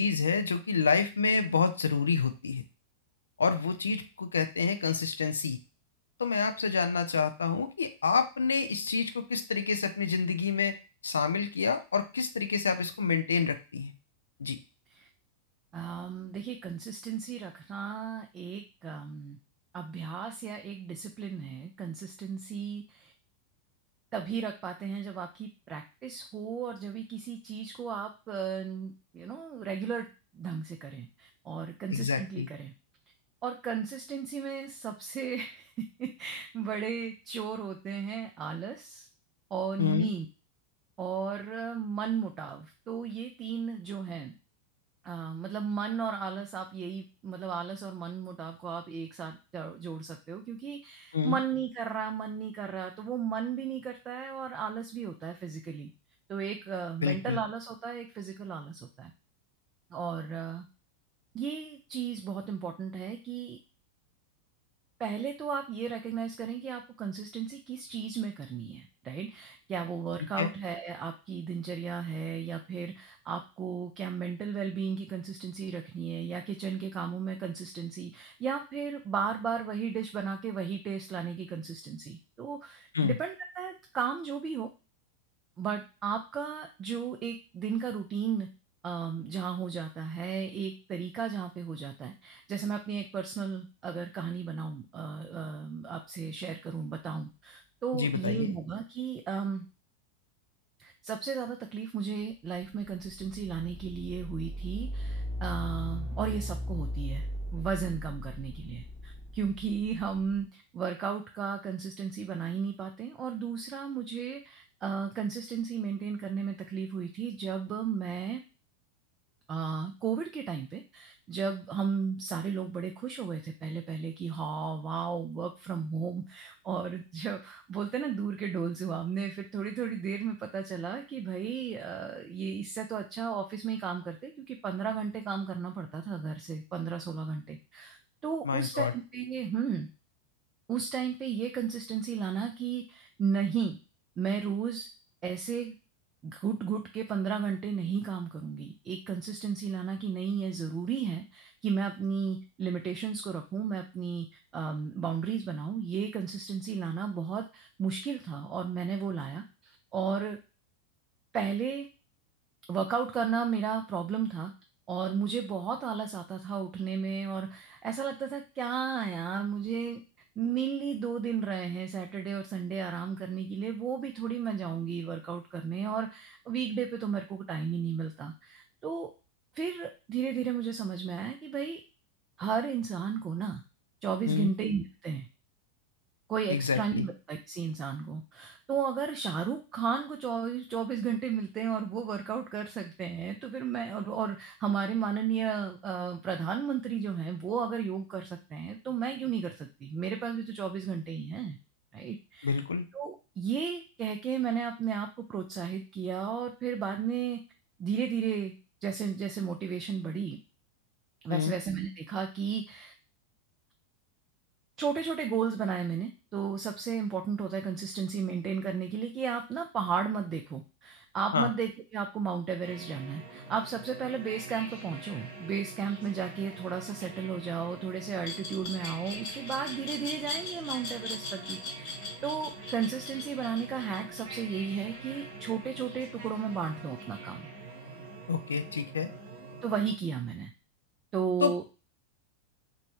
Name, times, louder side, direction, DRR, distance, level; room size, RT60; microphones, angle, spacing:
voice 1, 0.0-2.6 3.4-5.6 6.2-10.7 11.0-13.9 14.4-14.6 31.9-32.5 39.8-40.1 51.1-51.4 57.0-57.4 70.4-70.5 82.9-83.2 97.9-98.5 138.4-138.9 184.3-184.5 186.5-187.1 202.4-202.8 211.3-211.5 221.3-221.5 238.3-239.1 241.4-241.5, left 5 dB, 70° left, 10 dB, 0.3 m, -28 dB
voice 2, 15.7-19.4 19.7-23.1 24.1-30.1 30.3-32.7 33.4-39.1 39.5-40.3 41.0-44.3 45.0-55.9 56.3-59.1 59.9-60.6 61.3-63.6 65.0-84.7 85.6-88.5 88.8-99.7 100.8-107.3 107.5-118.4 119.5-139.9 140.7-143.8 144.2-144.9 145.2-145.7 146.2-154.3 154.5-160.4 161.3-161.9 162.7-164.5 164.9-170.0 170.4-179.1 179.5-181.8 182.4-183.6 184.0-185.3 186.3-201.6 201.9-202.6 202.9-207.4 207.8-208.5 208.8-210.4 211.2-212.9 214.8-232.0 232.2-237.5 239.6-240.5 241.1-241.6, right 7 dB, 25° right, 4 dB, 0.3 m, -34 dB
sound 1, 102.4-110.5, equal, 10° left, 0.8 m, -37 dB
sound 2, 222.6-240.0, right 3 dB, 55° right, 0.8 m, -45 dB
Glass, 228.2-235.1, left 3 dB, 45° left, 1.0 m, -39 dB
3.0 x 2.2 x 2.9 m, 0.30 s
figure-of-eight pair, 90°, 0 cm